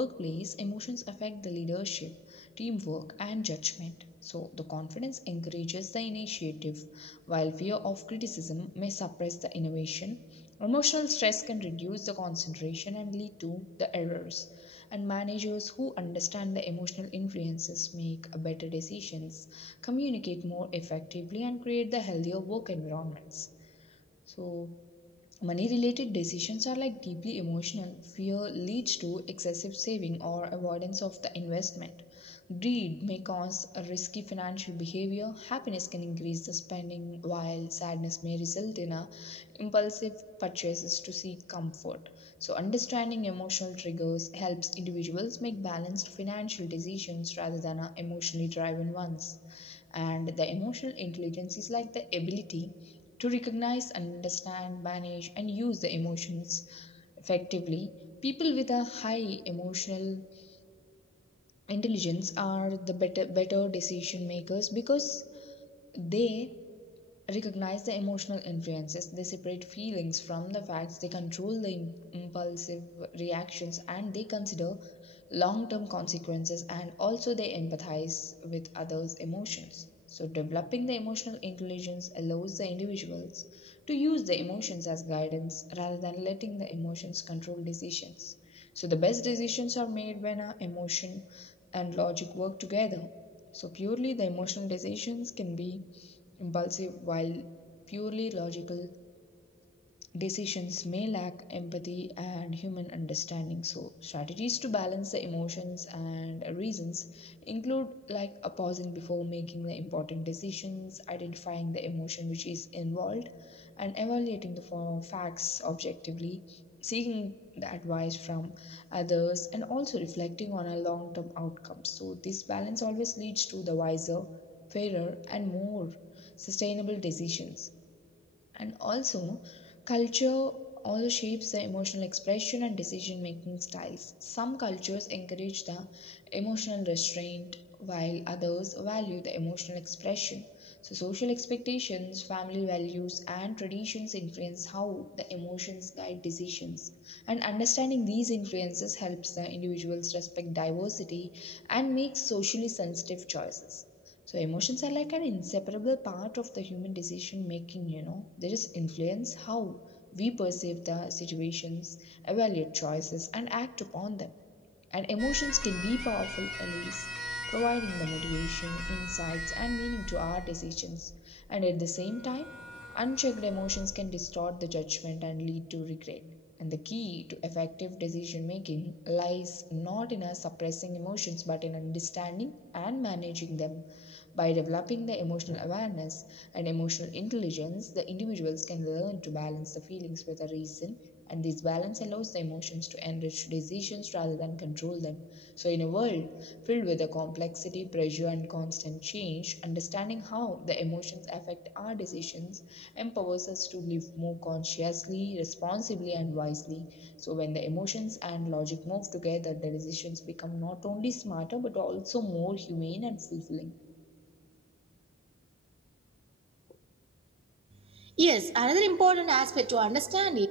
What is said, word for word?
workplace, emotions affect the leadership, teamwork, and judgment. So, the confidence encourages the initiative, while fear of criticism may suppress the innovation. Emotional stress can reduce the concentration and lead to the errors. And managers who understand the emotional influences make better decisions, communicate more effectively, and create the healthier work environments. So, money related decisions are like deeply emotional. Fear leads to excessive saving or avoidance of the investment. Greed may cause a risky financial behavior. Happiness can increase the spending, while sadness may result in a impulsive purchases to seek comfort. So, understanding emotional triggers helps individuals make balanced financial decisions rather than uh, emotionally driven ones. And the emotional intelligence is like the ability to recognize, understand, manage, and use the emotions effectively. People with a high emotional intelligence are the better better decision makers because they recognize the emotional influences, they separate feelings from the facts, they control the im- impulsive reactions, and they consider long term consequences, and also they empathize with others' emotions. So, developing the emotional intelligence allows the individuals to use the emotions as guidance rather than letting the emotions control decisions. So, the best decisions are made when our emotion and logic work together. So, purely the emotional decisions can be impulsive, while purely logical decisions may lack empathy and human understanding. So, strategies to balance the emotions and reasons include like a pausing before making the important decisions, identifying the emotion which is involved, and evaluating the for- facts objectively, seeking the advice from others, and also reflecting on a long term outcome. So, this balance always leads to the wiser, fairer, and more sustainable decisions. And also, culture also shapes the emotional expression and decision making styles. Some cultures encourage the emotional restraint, while others value the emotional expression. So, social expectations, family values, and traditions influence how the emotions guide decisions. And understanding these influences helps the individuals respect diversity and make socially sensitive choices. So, emotions are like an inseparable part of the human decision making, you know. They just influence how we perceive the situations, evaluate choices, and act upon them. And emotions can be powerful allies, providing the motivation, insights, and meaning to our decisions. And at the same time, unchecked emotions can distort the judgment and lead to regret. And the key to effective decision making lies not in us suppressing emotions but in understanding and managing them. By developing the emotional awareness and emotional intelligence, the individuals can learn to balance the feelings with a reason, and this balance allows the emotions to enrich decisions rather than control them. So, in a world filled with the complexity, pressure, and constant change, understanding how the emotions affect our decisions empowers us to live more consciously, responsibly, and wisely. So, when the emotions and logic move together, the decisions become not only smarter but also more humane and fulfilling. Yes, another important aspect to understand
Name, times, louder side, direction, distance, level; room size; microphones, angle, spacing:
voice 1, 0.0-4.0 4.2-23.5 24.3-24.8 25.4-52.7 53.2-60.5 61.7-65.5 65.9-66.6 67.3-93.1 93.5-97.5 97.9-98.9 100.1-124.3 124.7-127.7 128.5-153.8 154.3-159.8 160.1-164.3 164.9-172.5 172.9-176.2 176.6-191.0 191.3-213.7, left 3 dB, 30° left, 0.5 m, -34 dB
sound 1, 165.2-170.5 172.0-173.9, left 1 dB, ahead, 3.9 m, -39 dB
voice 2, 217.9-220.5, right 4 dB, 30° right, 0.6 m, -25 dB
30.0 x 21.0 x 6.4 m
head